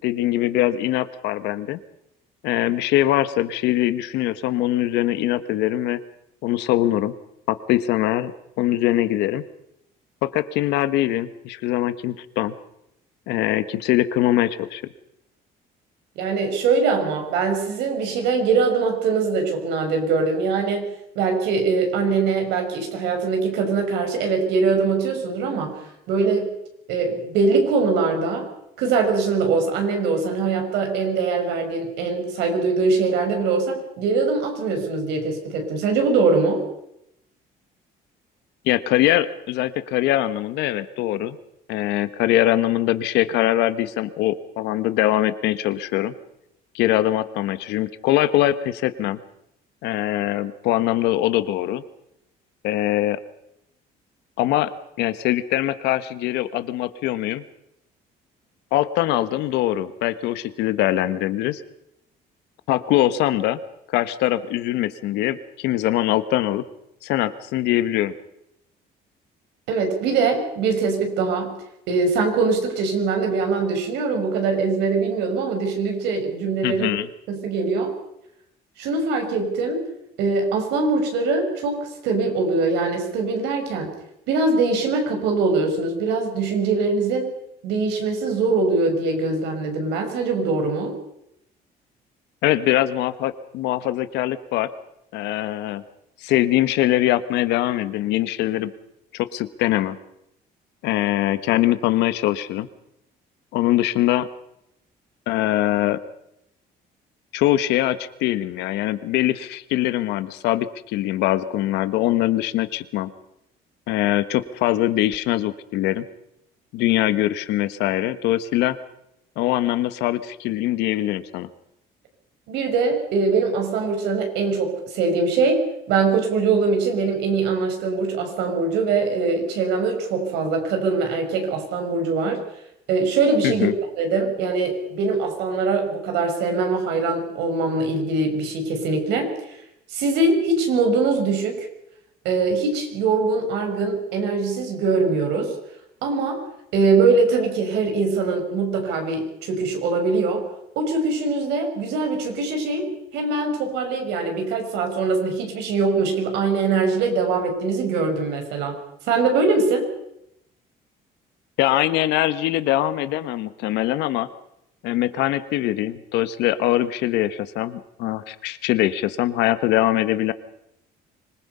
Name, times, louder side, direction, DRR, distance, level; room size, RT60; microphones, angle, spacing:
voice 1, 0.0-1.8 2.4-6.0 6.4-7.1 7.5-8.3 8.6-9.4 10.2-12.5 13.3-14.8 38.6-41.4 41.7-46.1 46.7-49.2 49.8-51.8 52.6-53.2 54.4-54.7 55.0-57.4 58.7-61.6 62.7-63.6 63.9-66.6 67.0-68.1 76.6-77.1 92.4-94.7 95.1-95.8 96.2-98.7 99.1-100.0 100.8-102.7 103.5-104.3 105.3-106.0 107.3-113.1 113.9-116.0 116.7-118.8 119.4-121.5 133.4-133.7 161.6-164.3 164.8-170.3, left 14 dB, 90° left, 12 dB, 1.4 m, -22 dB
voice 2, 16.2-25.8 26.1-26.5 26.9-28.5 28.8-36.6 69.7-71.6 71.9-76.9 77.3-77.9 78.8-79.8 80.2-83.9 84.3-87.3 87.6-90.9 122.5-132.4 132.9-133.7 134.0-139.3 139.9-141.7 142.2-145.5 146.0-146.5 146.7-150.5 150.8-158.8 159.1-159.9, right 4 dB, 90° right, 4 dB, 5.7 m, -22 dB
25.5 x 20.0 x 5.6 m, 0.80 s
cardioid pair, 110°, 17 cm